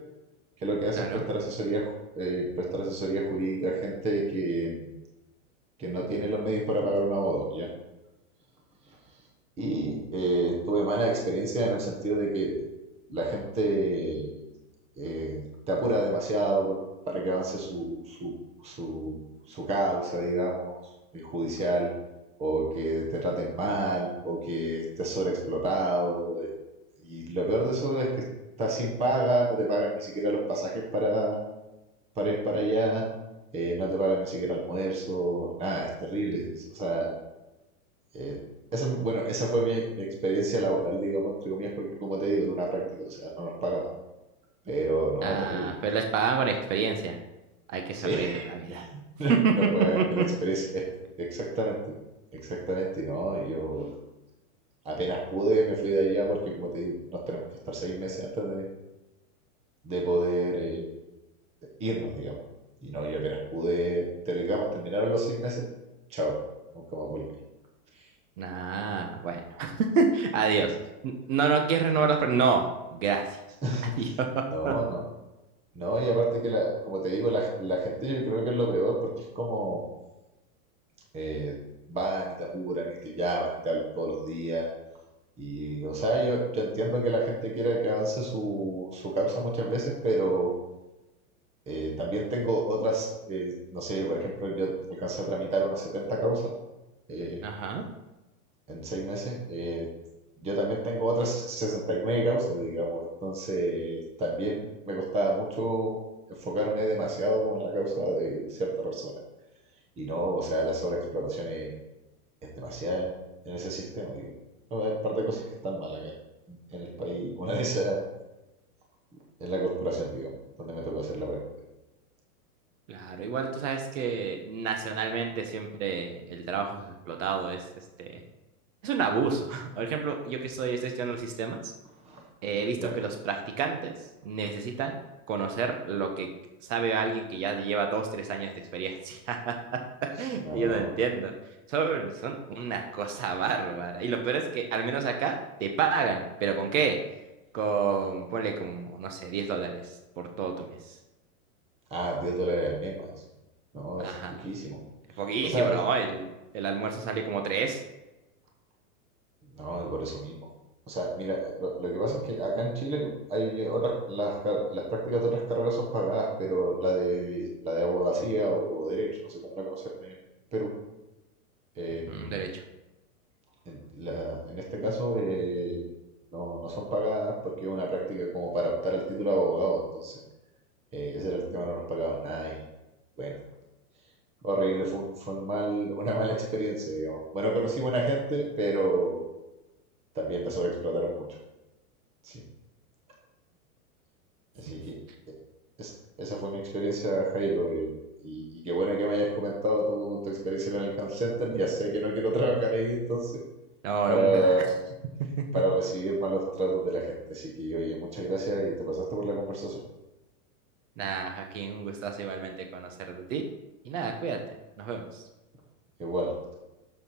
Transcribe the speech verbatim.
que lo que hace es Claro. prestar asesoría, eh, prestar asesoría jurídica a gente que, que no tiene los medios para pagar un abogado, ¿ya? Y eh, tuve mala experiencia en el sentido de que la gente eh, te apura demasiado para que avance su, su, su, su causa, digamos, judicial, o que te traten mal, o que estés sobreexplotado. Y lo peor de eso es que estás sin paga, no te pagan ni siquiera los pasajes para, para ir para allá, eh, no te pagan ni siquiera el almuerzo, nada, es terrible. O sea, eh, esa, bueno, esa fue mi, mi experiencia laboral, digamos, entre comillas, porque como te digo, era una práctica, o sea, no nos pagaban. Pero no, Ah, pero les pagan por experiencia. Hay que sonreír en la vida. no fue una experiencia, exactamente, exactamente, ¿no? Y yo apenas pude, me fui de allá porque, como te digo, nos tenemos que estar seis meses antes de, de poder eh, irnos, digamos. Y no, yo apenas pude, te digamos, terminaron los seis meses, chao, nunca más volví. Ah, bueno. Adiós. No, no quieres renovar la... No, gracias. Adiós. No, no. No, y aparte que, la, como te digo, la, la gente yo creo que es lo peor porque es como... Eh, van y te apuran y te llaman y te hablan todos los días. Y, o sea, yo, yo entiendo que la gente quiera que avance su, su causa muchas veces, pero eh, también tengo otras, eh, no sé, por ejemplo, yo alcancé a tramitar unas setenta causas eh, Ajá. en seis meses. Eh, yo también tengo otras sesenta y nueve causas, digamos, entonces también me costaba mucho enfocarme demasiado en la causa de cierta persona. Y no, o sea, la sobreexplotación es, es demasiada en ese sistema. Y, no, hay un par de cosas que están mal acá en el país. Una de esas es la corporación, digamos, donde me tocó hacer la práctica. Claro, igual tú sabes que nacionalmente siempre el trabajo explotado es este es un abuso. Por ejemplo, yo que soy estoy estudiando los sistemas, he visto que los practicantes necesitan conocer lo que sabe alguien que ya lleva dos, tres años de experiencia. Yo no entiendo. Son, son una cosa bárbara. Y lo peor es que al menos acá te pagan. ¿Pero con qué? Con, ponle como, no sé, diez dólares por todo tu mes. Ah, diez dólares al mes más. No, es Ajá. poquísimo. Es poquísimo, o sea, ¿no? El, el almuerzo sale como tres. No, por eso mismo. O sea, mira, lo, lo que pasa es que acá en Chile hay otras, las, las prácticas de otras carreras son pagadas, pero la de, la de abogacía o, o derecho, no sé cómo la conocen en Perú. Eh, mm, derecho. En, la, en este caso eh, no, no son pagadas porque es una práctica como para optar al título de abogado, entonces eh, ese era el tema, no nos pagaban nada y bueno, horrible, fue, fue un mal, una mala experiencia, digamos. Bueno, conocí buena gente, pero también me sobreexplotaron mucho. Sí. Así que es, esa fue mi experiencia, Jairo, y, y qué bueno que me hayas comentado tu, tu experiencia en el call center. Ya sé que no quiero trabajar ahí entonces no, no, para, no. para recibir malos tratos de la gente. Así que oye, muchas gracias y te pasaste por la conversación. Nada, aquí un gustazo igualmente conocer de ti. Y nada, cuídate, nos vemos. Igual.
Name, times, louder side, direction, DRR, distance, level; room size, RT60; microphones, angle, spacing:
voice 1, 0.6-4.9 5.8-7.7 9.6-12.6 13.1-14.3 15.0-18.3 18.6-19.2 19.5-20.8 21.1-21.9 22.4-26.5 27.0-28.2 28.6-31.4 32.2-33.1 33.5-37.1 38.1-38.4 38.7-43.9 44.6-45.7 47.9-50.8 51.2-51.8 52.3-53.9 54.8-58.6 59.8-61.0 61.8-62.4 62.8-65.6 66.1-66.4 66.7-67.3 68.0-68.1 73.6-74.1 74.5-75.0 75.7-79.8 81.1-81.6 81.9-84.7 85.4-90.5 91.7-96.5 97.1-97.4 98.7-99.9 100.4-104.6 104.9-106.0 106.4-109.2 110.0-111.7 112.4-113.1 113.4-114.3 114.7-116.1 116.5-118.0 119.4-120.3 120.6-121.4 132.0-132.2 132.8-132.9 140.4-140.9 151.9-153.1 153.7-154.8 155.4-155.8 159.5-160.4 160.9-170.2 170.5-170.7 171.8-172.4 173.7-175.9 176.3-180.1 180.9-182.6 183.2-183.4 184.4-189.2 190.1-191.3 192.2-192.4 194.5-195.0 195.8-195.9 196.2-197.9 198.2-203.4 204.1-204.7 205.5-209.8 216.0-216.6, right 2 dB, 15° right, -1 dB, 1.1 m, -29 dB
voice 2, 45.2-47.2 47.7-48.8 49.3-49.5 49.9-50.2 68.4-70.7 71.0-73.4 74.0-74.3 74.6-74.7 97.4-97.8 122.9-127.7 128.0-128.1 128.8-131.7 132.4-133.9 134.2-135.0 135.3-136.3 136.7-139.5 140.2-141.3 141.7-147.0 147.5-149.8 150.2-150.9 154.0-154.5 155.2-156.2 156.5-157.8 172.1-172.5 203.8-204.5 205.4-205.5 211.0-213.4 213.8-214.4 214.8-215.2, right 5 dB, 60° right, 4 dB, 1.3 m, -29 dB
7.0 x 7.0 x 5.8 m, 1.0 s
supercardioid pair, 160°, 44 cm